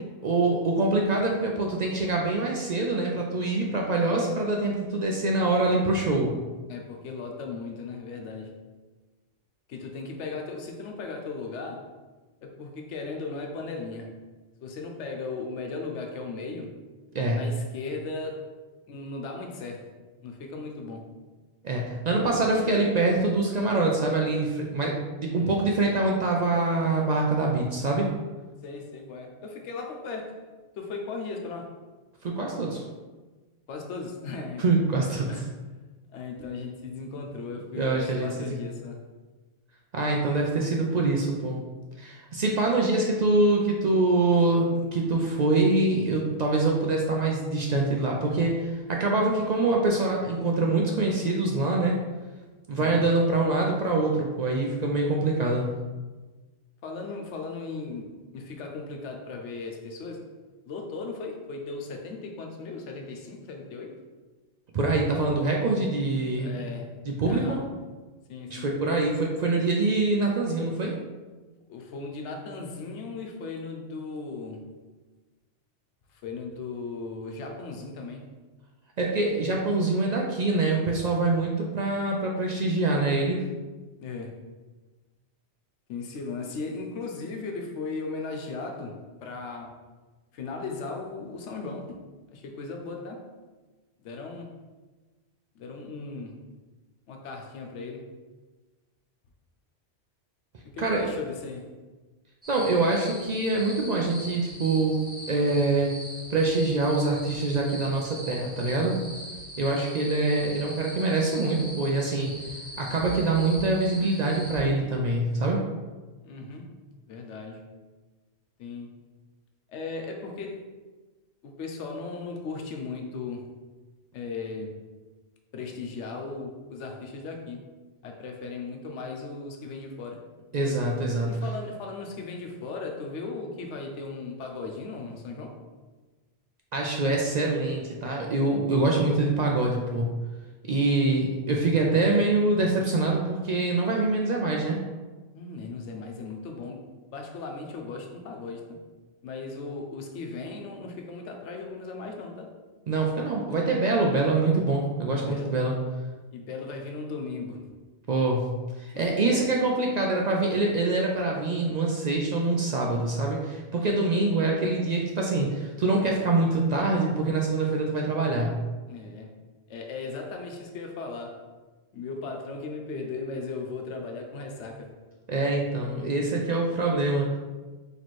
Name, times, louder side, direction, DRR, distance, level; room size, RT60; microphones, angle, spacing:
voice 1, 0.2-6.3 17.1-17.4 21.6-28.1 32.2-32.8 34.6-35.3 37.7-38.3 39.9-41.6 42.0-52.0 52.7-55.7 64.7-66.5 67.0-67.6 68.5-71.0 79.0-83.4 100.8-101.0 102.5-105.0 105.3-105.9 106.3-109.0 109.6-112.3 112.8-115.7 130.5-131.3 136.7-140.1 140.7-144.8 152.9-155.7 158.1-158.5 158.8-168.6 175.3-177.4, right 2 dB, 60° right, -1 dB, 0.4 m, -25 dB
voice 2, 6.7-8.5 9.7-11.9 12.4-14.2 14.6-16.7 17.3-18.5 18.9-19.9 20.2-21.1 25.4-25.6 28.6-30.4 30.8-31.7 33.7-34.6 35.2-35.5 36.1-39.0 52.8-53.1 56.8-60.3 60.7-64.0 66.3-66.9 67.3-67.6 68.3-68.7 71.7-74.6 76.1-78.3 84.0-84.4 85.9-89.8 90.3-92.0 92.3-93.3 94.0-94.5 95.5-96.4 97.1-98.1 100.6-101.7 116.2-116.7 117.1-117.6 118.6-119.0 119.7-120.7 121.4-123.5 124.1-124.7 125.5-127.7 128.0-130.2 131.2-135.6 145.3-146.9 147.1-148.8 149.2-152.5 155.1-155.7 156.3-157.7 158.9-159.5 168.9-169.3 169.7-171.4 171.9-174.9, left 4 dB, 90° left, 2 dB, 0.9 m, -37 dB
sound 1, 102.4-114.6, equal, 10° right, 0.9 m, -41 dB
3.1 x 3.1 x 4.1 m, 1.3 s
omnidirectional pair, 1.2 m